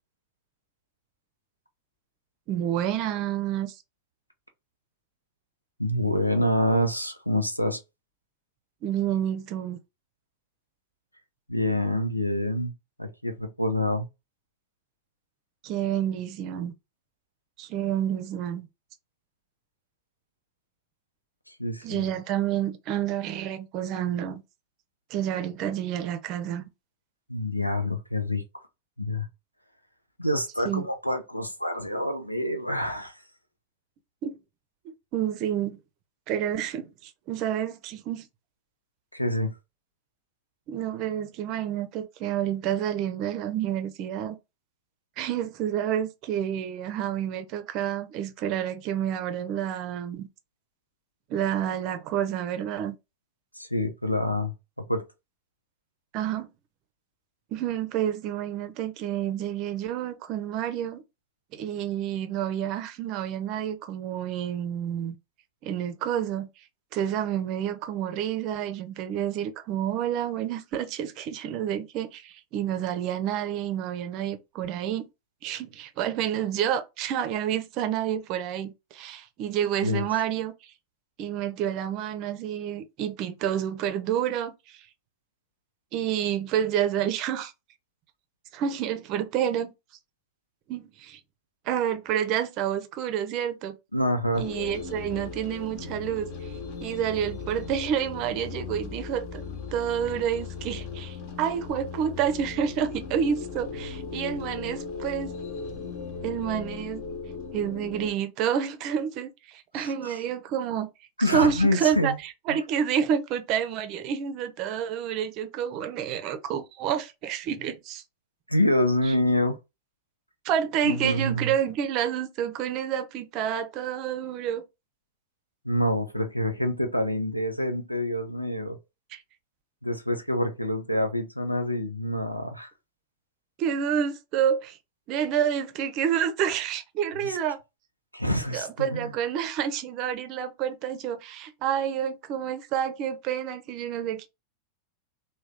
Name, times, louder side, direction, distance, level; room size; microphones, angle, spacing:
voice 1, 2.5-3.8 8.8-9.8 15.6-16.7 17.6-18.7 21.8-24.4 25.1-26.6 30.7-30.9 34.2-34.4 34.8-35.8 36.3-38.3 40.7-44.4 45.2-50.3 51.3-52.9 56.1-56.5 57.5-61.0 61.5-65.2 65.6-66.6 66.9-75.1 75.4-80.7 81.2-84.9 85.9-87.5 88.5-89.7 90.7-91.2 91.6-93.8 94.4-96.5 96.8-99.4 99.7-105.4 106.2-107.0 107.5-110.9 111.2-118.0 120.4-124.6 129.1-129.2 133.6-134.8 135.1-137.6 138.5-144.3, right 9 dB, 40° right, 0.6 m, -29 dB
voice 2, 5.8-7.8 11.5-12.7 13.0-14.1 21.6-22.0 27.3-28.4 29.0-29.3 30.2-33.1 39.1-39.5 53.6-54.5 54.9-55.0 79.8-80.1 93.9-94.5 109.8-110.1 111.2-112.2 118.5-119.6 120.8-121.5 125.6-128.8 129.8-132.7 137.2-137.4 138.1-139.1, left 1 dB, 90° left, 0.6 m, -26 dB
sound 1, 94.3-108.1, left 5 dB, 45° left, 1.0 m, -37 dB
3.6 x 2.2 x 3.3 m
figure-of-eight pair, 90°, 0 cm